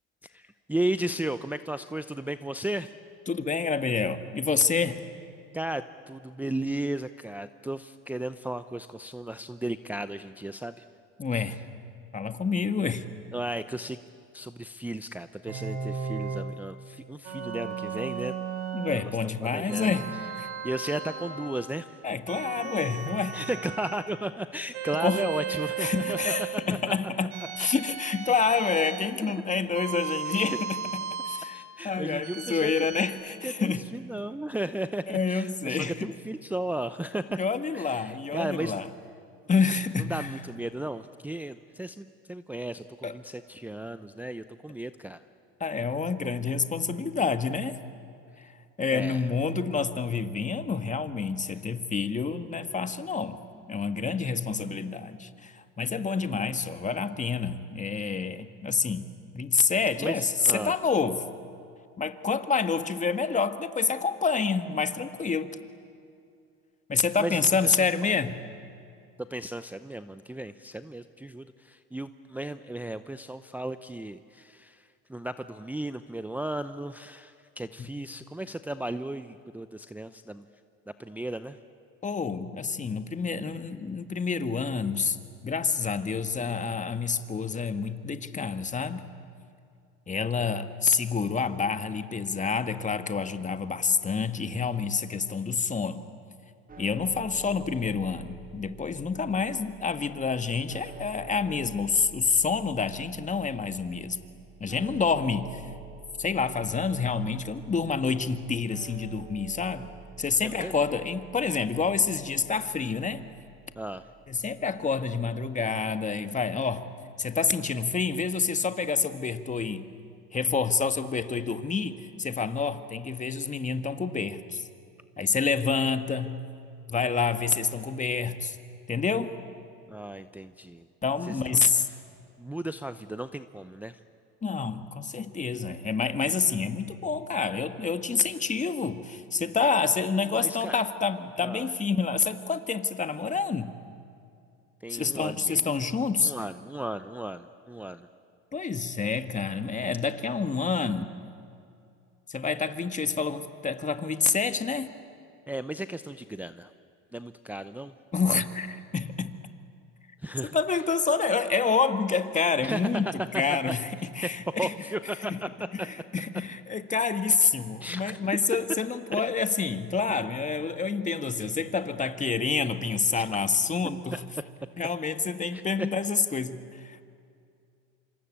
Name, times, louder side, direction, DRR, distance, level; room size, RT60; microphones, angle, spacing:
voice 1, 0.2-2.9 5.5-10.8 11.3-11.4 13.3-14.0 14.3-18.3 18.9-19.9 20.6-21.9 23.3-26.6 29.2-29.3 30.2-30.3 31.5-32.7 33.4-37.2 37.7-38.8 40.1-45.2 48.9-49.2 60.0-60.7 67.2-67.8 69.3-80.4 81.0-81.6 90.4-90.7 110.4-110.7 113.8-114.0 129.9-130.9 131.2-131.7 132.4-134.0 140.3-140.8 141.4-141.6 144.8-145.7 146.2-148.1 155.5-156.7 157.1-157.9 160.2-160.6 162.6-162.8 163.3-163.7 164.2-164.3 164.6-165.5 167.8-168.2 169.1-169.2 173.1-173.2 175.5-175.9, right 1 dB, 5° right, 10 dB, 0.7 m, -35 dB
voice 2, 3.3-5.0 11.2-11.7 12.1-13.1 18.7-20.5 22.0-23.4 25.0-25.2 25.8-31.6 31.8-33.8 35.1-36.1 37.3-38.9 39.5-40.4 43.0-43.1 45.6-47.8 48.4-48.5 48.8-53.4 53.7-59.1 59.3-61.3 62.0-65.6 66.9-68.4 82.0-85.2 85.4-89.1 90.1-96.1 96.8-104.2 104.6-105.6 106.2-109.8 110.2-113.2 114.3-116.9 117.2-119.9 120.3-124.7 125.2-126.4 126.9-128.6 128.9-129.3 131.0-131.9 134.4-143.7 144.9-146.3 148.5-151.2 152.3-154.9 158.1-159.4 160.4-163.1 163.3-164.7 165.3-165.4 165.7-174.3 174.8-177.0, left 5 dB, 20° left, 10 dB, 1.6 m, -28 dB
sound 1, 15.5-16.5 17.2-19.0 19.7-21.6 22.3-24.0 24.7-26.6 27.3-29.1 29.7-31.5 32.2-33.1, right 7 dB, 85° right, 6.1 m, -35 dB
sound 2, 96.7-114.9, right 4 dB, 25° right, 2.5 m, -49 dB
26.5 x 26.0 x 8.7 m, 2.4 s
supercardioid pair, 105°, 35 cm